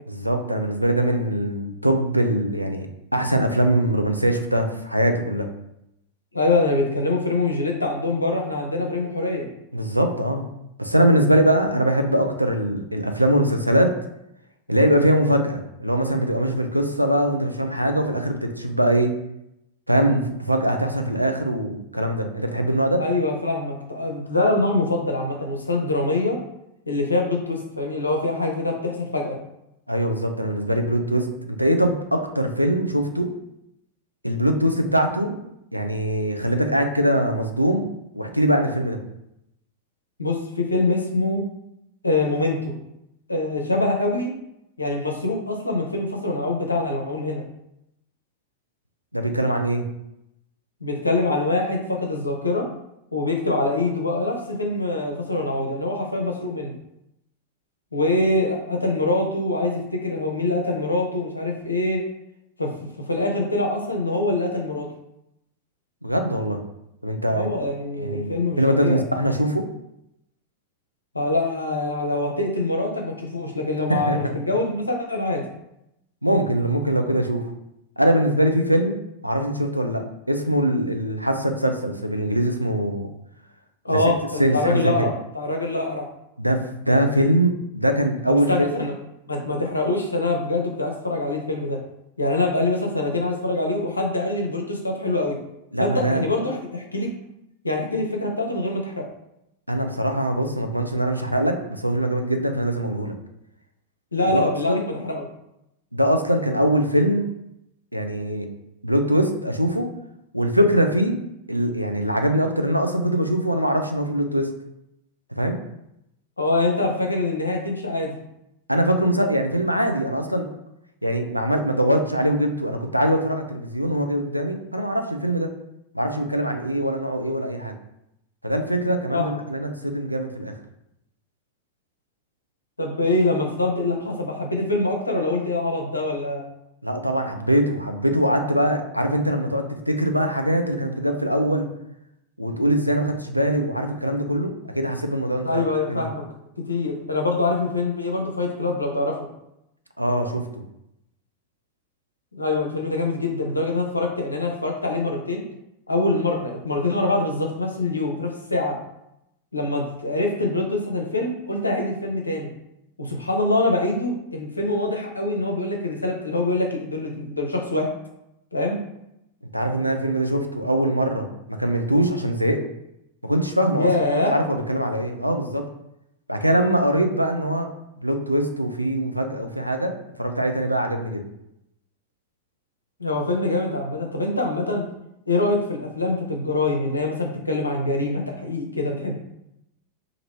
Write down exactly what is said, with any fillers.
بالظبط، انا بالنسبه لي ده من توب ال... يعني احسن افلام رومانسيه شفتها في حياتي كلها. ايوه انا بيتكلموا في روميو وجولييت عندهم بره، احنا عندنا ابراهيم الحريه. بالظبط اه. بس انا بالنسبه لي بقى انا بحب اكتر ال... الافلام والمسلسلات اللي هي بيبقى فيها مفاجاه، اللي هو مثلا بتبقى ماشي في القصه بقى وانت مش فاهم حاجه وفي الاخر بتكتشف بقى ايه، فاهم، مفاجاه هتحصل في الاخر والكلام ده. انت بتحب النوع ده؟ ايوه فاهمك، ده النوع المفضل عامه، المسلسلات الدراميه اللي فيها بلوت تويست، فاهمني، اللي هو فيها حاجه كده بتحصل فجاه. ايوه بالظبط، انا بالنسبه لي بلوت تويست. انت ايه طب اكتر فيلم شفته البلوت تويست بتاعته يعني خليتك قاعد كده مصدوم، واحكي لي بقى عن الفيلم ده. بص في فيلم اسمه آه مومنتو، آه شبه قوي، يعني مسروق اصلا من فيلم فاصل ونعود بتاعنا اللي معمول هنا. ده بيتكلم عن ايه؟ بيتكلم عن واحد فقد الذاكره وبيكتب على ايده بقى نفس فيلم آه، فاصل ونعود، ان هو حرفيا مسروق منه، وقتل مراته وعايز يفتكر هو مين اللي قتل مراته ومش عارف ايه. فف- ففي الاخر طلع اصلا ان هو اللي قتل مراته. بجد والله؟ طب انت اه يعني يعني فيلم مش الفيلم ده طبيعي. تنصحني اشوفه؟ اه لا، آه، لو هتقتل مراتك ما تشوفوش، لكن لو مع مش متجوز مثلا انا عادي. ممكن ممكن لو كده اشوفه. انا بالنسبه لي في فيلم، معرفش انت شفته ولا لا، اسمه ال- الحاسه اتسلسل، بس بالانجليزي اسمه ذا اه سيكس بتاع سينس، حاجه الراجل زي كده. الاقرع، بتاع الراجل الاقرع. ده ف- ده فيلم، ده كان طب اول استنى فيلم. استنى، ما, ما تحرقوش عشان انا بجد كنت عايز اتفرج عليه الفيلم ده. يعني انا بقالي مثلا سنتين عايز اتفرج عليه، وحد قال لي البلوتوث بتاعته حلو قوي. لا فانت يعني وحلو. برضو اح- احكي لي، يعني احكي لي الفكره بتاعته من غير ما تحرق. انا بصراحه بص ما اضمنش ان انا مش هحرق لك، بس هو فيلم جامد جدا فانا لازم اقوله لك. لا ده لا بالله عليك ما اصلا تحرقه. ده اصلا كان اول فيلم يعني بلوت تويست اشوفه. والفكره فيه ال... يعني اللي عجبني اكتر ان انا اصلا كنت بشوفه وانا ما اعرفش ان هو في بلوت تويست. أنت فاهم؟ اه يعني انت فاكر ان النهايه تمشي عادي. انا فاكره مسا... يعني فيلم عادي، انا اصلا يعني ما عمل ما دورتش عليه وجبته، انا كنت عادي بتفرج على التلفزيون وهو جاي قدامي، فانا ما اعرفش الفيلم ده، ما اعرفش بيتكلم عن ايه ولا نوعه ايه ولا اي حاجه. فده الفكره كمان اللي فاهمك. خلاني اتصدم جامد في الاخر. طب ايه لما اتصدمت ايه اللي حصل بقى؟ حبيت الفيلم اكتر ولا قلت ايه العبط ده ولا؟ لا طبعا حبيته حبيته، وقعدت بقى عارف انت لما تقعد تفتكر بقى الحاجات اللي كانت بتتجاب في الاول وتقول ازاي انا ما خدتش بالي، وعارف الكلام ده كله، اكيد حسيت بالموضوع انت اتفرجت ايوه ايوه عليه. فاهمك كتير. انا برضو عارف الفيلم ايه، برضو فايت كلاب لو تعرفه. اه شفته. ايوه الفيلم ده جامد جدا لدرجه ان انا اتفرجت، يعني انا اتفرجت عليه مرتين. اول مره مرتين ورا بعض بالظبط في نفس اليوم في نفس الساعه. لما عرفت البلوت تويست بتاعت الفيلم قلت هعيد الفيلم تاني. وسبحان الله وانا بعيده الفيلم واضح قوي ان هو بيقول لك الرساله، اللي هو بيقول لك دول دول شخص واحد. فاهم. انت عارف ان انا الفيلم ده شفته اول مره ما كملتوش عشان زهقت، ما كنتش فاهمه اصلا، ما كنتش ياه. عارف هو بيتكلم على ايه. اه بالظبط. بعد كده لما قريت بقى ان هو بلوت تويست وفي مفاجاه وفي حاجه، اتفرجت عليه تاني بقى عجبني جدا. هو فيلم جامد عامه. طب انت عامه ايه رايك في الافلام بتاعت الجرايم اللي هي مثلا بتتكلم عن جريمه تحقيق كده، بتحب؟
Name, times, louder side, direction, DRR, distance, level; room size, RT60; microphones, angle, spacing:
voice 1, 0.1-2.9 3.1-5.5 9.7-10.4 10.8-13.9 14.7-19.1 19.9-23.0 29.9-33.3 34.2-35.4 35.7-37.9 38.1-39.0 49.1-49.8 66.0-66.6 67.0-67.5 67.9-69.7 73.9-74.3 76.2-77.5 78.0-79.0 79.2-83.1 83.9-84.0 84.4-85.1 86.4-88.5 95.7-96.2 99.7-103.1 104.3-104.8 105.9-107.3 107.9-108.5 108.8-109.9 110.3-111.2 111.5-114.5 115.4-115.6 118.7-120.5 121.0-125.5 125.9-127.7 128.4-130.5 136.8-141.7 142.4-145.6 145.9-146.1 150.0-150.6 169.5-172.6 173.2-173.9 174.3-175.6 176.3-177.7 178.0-181.3, right 1 dB, 90° right, 5 dB, 0.4 m, -22 dB
voice 2, 6.3-9.5 23.0-26.4 26.9-29.4 40.2-41.4 42.0-42.7 43.3-44.3 44.8-47.4 50.8-52.7 53.1-56.7 57.9-62.0 62.6-64.9 67.3-69.0 71.1-75.4 83.8-86.1 88.3-88.9 89.3-91.8 92.2-95.4 95.8-97.1 97.6-99.1 104.1-105.3 116.4-118.2 129.1-129.4 132.8-136.4 145.4-146.2 146.7-149.2 152.3-155.4 155.9-158.8 159.5-162.5 163.0-167.9 168.5-168.8 173.7-174.4 183.0-184.8 185.3-189.1, left 2 dB, 80° left, 1 dB, 0.7 m, -24 dB
2.9 x 2.6 x 4.2 m, 0.83 s
figure-of-eight pair, 90°, 0 cm